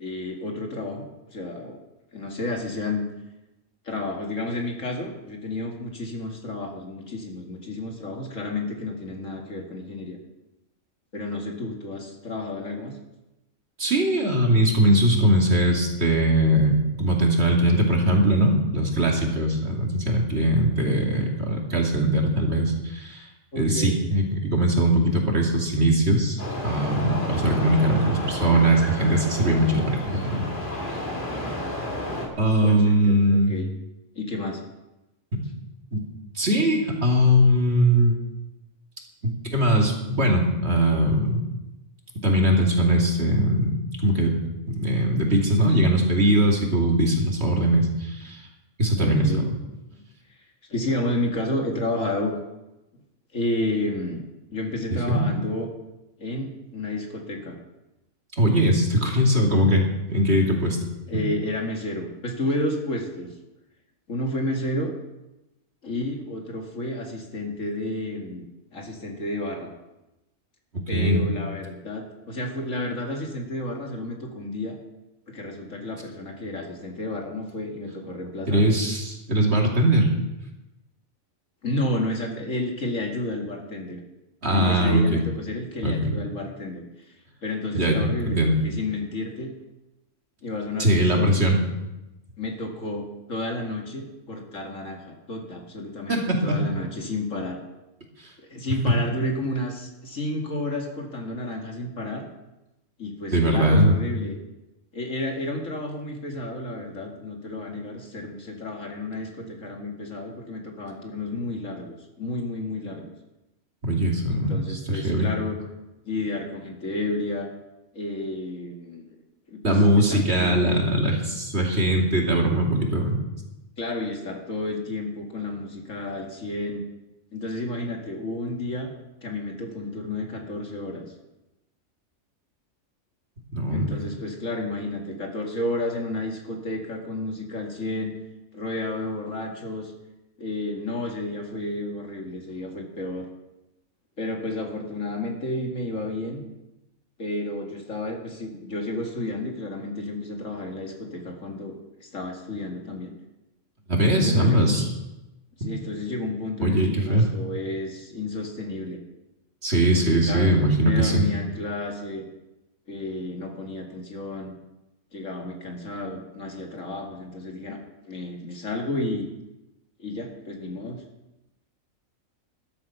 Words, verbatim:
eh, otro trabajo, o sea, no sé, así sean trabajos. Digamos, en mi caso, yo he tenido muchísimos trabajos, muchísimos, muchísimos trabajos, claramente que no tienen nada que ver con ingeniería. Pero no sé tú, ¿tú has trabajado en algo más? Sí, a mis comienzos comencé este, como atención al cliente, por ejemplo, ¿no? Los clásicos, atención al cliente, call center, tal vez. Eh, Ok, sí, he he comenzado un poquito por esos inicios, a, a saber comunicarme con las personas, la gente se sirve mucho de manejo, pero... call center, ok. Am, ¿Y qué más? sí, am, ¿qué más? Bueno, am, también atención, este, como que eh, de pizzas, ¿no? Llegan los pedidos y tú dices las órdenes. Eso también es Ok. todo. Es que sí, digamos, en mi caso he trabajado, eh, yo empecé Sí, sí. trabajando en una discoteca. Oye, eso está curioso, como que, ¿en qué, qué puesto? Eh, era mesero. Pues tuve dos puestos. Uno fue mesero y otro fue asistente de, asistente de barra. Ok. Pero la verdad, o sea, fue, la verdad asistente de barra solo me tocó un día, porque resulta que la persona que era asistente de barra no fue y me tocó reemplazarlo. ¿Eres, eres bartender? No, no es el que le ayuda al bartender. En ese Ah, día ok. me tocó ser el que le Ok. ayuda al bartender. Pero entonces Ya, era ya, horrible porque entiendo. sin mentirte, iba a sonar Sí, la chistoso, presión. me tocó toda la noche cortar naranja, toda, absolutamente toda la noche sin parar. Sin parar, duré como unas cinco horas cortando naranja sin parar. Y pues De claro, es verdad. horrible. E- Era, era un trabajo muy pesado, la verdad, no te lo voy a negar. Ser, ser- trabajar en una discoteca era muy pesado porque me tocaban turnos muy largos, muy, muy, muy largos. Oye, eso Entonces, está pues heavy. claro, lidiar con gente ebria, eh, La pues estar música, todo, la, la, la gente, te abruma un poquito. claro, y estar todo el tiempo con la música al cien. Entonces, imagínate, hubo un día que a mí me tocó un turno de catorce horas. No, hombre. Entonces, pues claro, imagínate, catorce horas en una discoteca con música al cien, rodeado de borrachos. Eh, no, ese día fue horrible, ese día fue el peor. Pero pues afortunadamente me iba bien, pero yo estaba, pues sí, yo sigo estudiando y claramente yo empecé a trabajar en la discoteca cuando estaba estudiando también. A la vez, Entonces llegó un, ambas. sí, entonces llegó un punto en el Oye, que qué no, feo. esto es insostenible. Sí, Porque sí, sí, claro, imagino me que sí. dormía en clase, eh, no ponía atención, llegaba muy cansado, no hacía trabajos, entonces dije, no, me, me salgo y, y ya, pues ni modo.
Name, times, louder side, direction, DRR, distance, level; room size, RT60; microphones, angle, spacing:
voice 1, 0.0-1.8 2.1-3.1 3.8-10.2 11.1-12.9 23.5-23.9 32.6-33.7 34.2-34.6 49.0-49.4 50.7-52.3 53.3-54.2 54.5-55.7 56.2-57.6 61.1-63.3 64.1-64.9 65.8-68.4 68.7-69.7 70.9-74.8 75.3-78.8 81.6-84.0 84.5-87.1 87.4-89.5 90.4-91.4 92.4-97.6 98.5-102.3 103.0-104.3 104.9-113.0 114.3-115.6 116.0-117.5 117.9-119.0 119.5-120.8 123.8-126.8 127.3-128.9 129.2-131.1 133.7-138.1 138.5-139.9 140.4-143.3 144.2-146.4 147.2-153.1 154.1-154.8 155.6-159.0 159.9-162.2 162.9-164.6 165.1-169.3 170.0-171.0, left 2 dB, 65° left, 1 dB, 2.4 m, -31 dB
voice 2, 13.8-23.3 23.5-30.5 32.4-33.5 35.3-35.4 35.9-36.0 36.3-38.2 39.2-41.4 42.1-44.4 44.7-48.4 48.8-49.5 55.1-55.2 58.4-59.8 60.1-60.8 70.9-71.3 78.5-80.1 84.4-85.2 85.8-86.1 87.7-88.5 90.8-91.6 96.1-96.6 98.9-99.0 103.3-103.9 113.8-115.3 119.6-123.2 133.5-133.9 153.9-154.9 156.6-157.3 159.6-161.2, right 1 dB, 50° right, 0 dB, 2.7 m, -21 dB
sound 1, 26.4-32.3, left 1 dB, 35° left, 3.0 m, -31 dB
13.0 x 12.5 x 5.7 m, 0.97 s
omnidirectional pair, 1.4 m